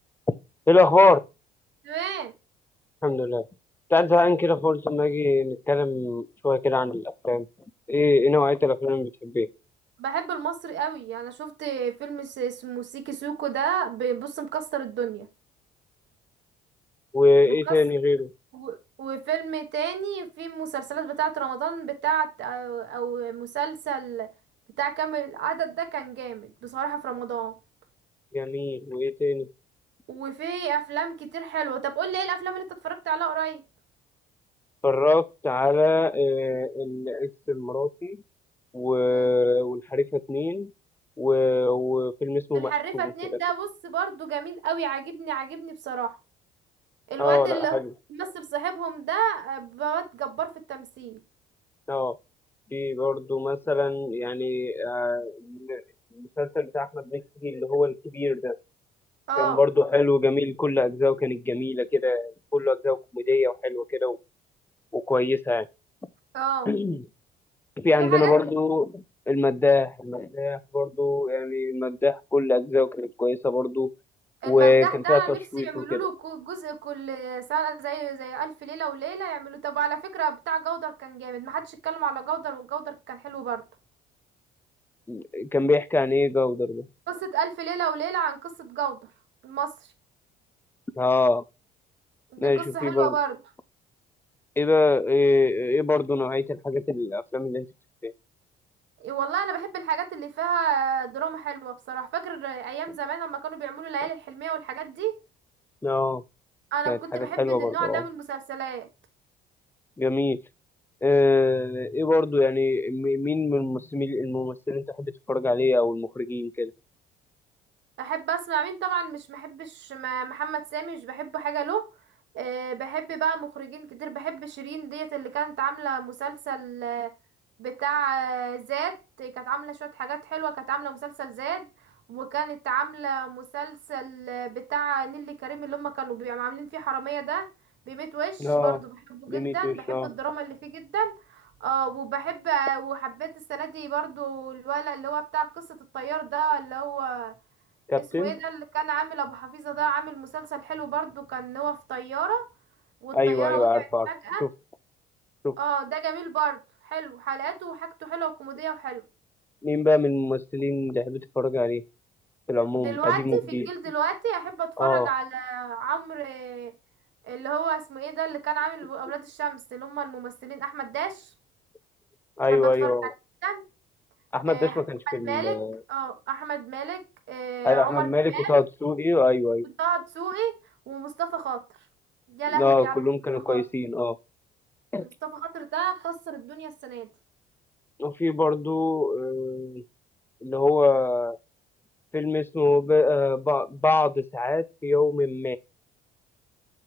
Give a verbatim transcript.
ايه الاخبار؟ تمام. الحمد لله. كنت قاعد زهقان كده فقلت اما اجي نتكلم شويه كده عن الافلام. ايه ايه نوعيه الافلام اللي بتحبيها؟ بحب المصري قوي، يعني شفت فيلم س- اسمه سيكي سوكو ده، بص مكسر الدنيا. وايه تاني مكسر. غيره؟ و- وفيلم تاني في مسلسلات بتاعة رمضان بتاعة او أو مسلسل بتاع كامل العدد ده كان جامد بصراحة في رمضان. جميل. وايه تاني؟ وفي افلام كتير حلوة. طب قول لي ايه الافلام اللي انت اتفرجت عليها قريب؟ اتفرجت على آه، الاكس المراتي و... مم. والحريفه اتنين و... وفيلم اسمه الحريفة مأسوم اتنين كده. ده بص برضو جميل قوي، عاجبني عاجبني بصراحة. اه الواد لا اللي حلو. بيمثل صاحبهم ده آه، واد جبار في التمثيل. اه في برضو مثلا يعني آه، المسلسل بتاع احمد مكي اللي هو الكبير ده كان اه. برضو حلو جميل، كل أجزاءه كانت جميلة كده، كل أجزاءه كوميدية وحلوة كده و- وكويسة يعني. اه. في في عندنا حاجات. برضو المداح المداح برضو يعني المداح كل أجزاءه كانت كويسة برضو، المداح وكان ده فيها انا نفسي تشويق يعملوا وكده. له كو- جزء كل سنه، زي زي الف ليله وليله يعملوا. طب على فكره بتاع جودر كان جامد، ما حدش اتكلم على جودر، وجودر كان حلو برضه. كان بيحكي عن إيه جودر ده؟ قصه الف ليله وليله عن قصه جودر المصري. آه دي ماشي. قصه في حلوه برضو برضه. إيه بقى إيه, إيه برضو نوعية الحاجات الأفلام اللي أنت بتحبها؟ إيه والله انا بحب الحاجات اللي فيها دراما حلوه بصراحه. فاكر ايام زمان لما كانوا بيعملوا ليالي الحلميه والحاجات دي؟ آه انا كانت كنت حاجات بحب حلوة برضو. النوع ده من آه المسلسلات. جميل. آه، ايه برضو يعني م- مين من الممثلين الممثلين انت تحب تتفرج عليه او المخرجين كده؟ احب اسمع مين؟ طبعا مش بحبش م- محمد سامي، مش بحب حاجه له. أه بحب بقى مخرجين كتير، بحب شيرين ديت اللي كانت عامله مسلسل آه، بتاع آه، زاد. كانت عامله شويه حاجات حلوه، كانت عامله مسلسل زاد. وكانت عامله مسلسل آه، بتاع نيللي كريم اللي هم كانوا بيبقوا عاملين فيه حراميه ده، بميت وش اه، برضو بحبه بميت جدا، وش. بحب اه الدراما اللي فيه جدا. اه وبحب آه، وحبيت السنه دي برضو الولد اللي هو بتاع قصه الطيار ده، اللي هو اسمه ايه كابتن. ده، اللي كان عامل ابو حفيظه ده، عامل مسلسل حلو برضو، كان هو في طياره ايوه والطياره ايوه، عارف وقعت عارف. فجأة. شوف شوف. اه ده جميل برضو، حلو حلقاته وحاجته حلوه وكوميديه وحلو. مين بقى من الممثلين اللي تحب تتفرج عليه في العموم، قديم دلوقتي في وجديد؟ الجيل دلوقتي احب اتفرج اه على عمرو، آه، اللي هو اسمه ايه ده، اللي كان عامل اولاد الشمس، اللي هم الممثلين احمد داش. احب ايوه اتفرج ايوه. عليه جدا. احمد آه، داش ما كانش في احمد ال مالك اه احمد مالك آه، ايوه، احمد عمر مالك وطه كمال دسوقي. ايوه ايوه. وطه دسوقي ومصطفى خاطر. يا لهوي اه على كلهم كانوا مصطفى خاطر. كويسين. اه مصطفى خاطر ده كسر الدنيا السنة دي. وفي برضو آه، اللي هو فيلم اسمه ب- آه، ب- بعض ساعات في يوم ما.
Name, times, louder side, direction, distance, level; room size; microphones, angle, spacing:
voice 1, 0.7-1.2 3.0-3.5 3.9-7.5 7.9-9.5 17.1-18.3 28.3-29.5 34.8-38.2 38.7-40.7 41.2-42.7 47.2-47.8 51.9-52.2 52.7-55.8 56.2-58.6 59.4-64.2 64.9-65.7 66.7-67.0 67.8-73.9 74.4-76.0 85.1-86.9 91.0-91.4 92.4-93.2 94.6-97.7 98.0-98.1 105.8-106.2 106.9-108.0 110.0-110.4 111.0-116.7 138.4-138.8 139.3-140.1 147.9-148.4 153.1-154.1 154.4-154.5 155.4-155.5 159.6-161.8 162.5-163.7 164.8-165.1 172.4-173.1 174.3-175.8 177.6-179.7 182.5-184.2 184.9-185.0 188.0-189.8 190.4-191.4 192.1-195.6, left 3 dB, 10° left, 0.5 m, -23 dB
voice 2, 1.8-2.3 10.0-15.3 17.4-17.7 18.5-24.3 24.8-27.5 30.1-33.6 39.1-39.3 42.5-46.2 47.1-47.8 48.1-51.2 59.3-59.6 66.3-66.7 68.0-68.4 74.4-83.6 87.1-89.0 89.4-89.7 92.3-93.4 99.0-105.2 106.7-108.9 118.0-121.9 122.3-127.1 127.6-131.7 132.1-137.5 137.9-145.6 145.9-147.3 147.9-152.5 153.0-154.4 155.6-159.0 162.7-166.7 167.3-171.3 172.5-172.9 173.4-173.6 174.5-174.8 175.2-175.6 175.9-178.6 179.8-180.6 180.9-181.6 182.3-183.1 183.3-183.6 185.0-187.1, right 8 dB, 60° right, 1.1 m, -30 dB
6.9 x 4.3 x 3.1 m
supercardioid pair, 70°, 21 cm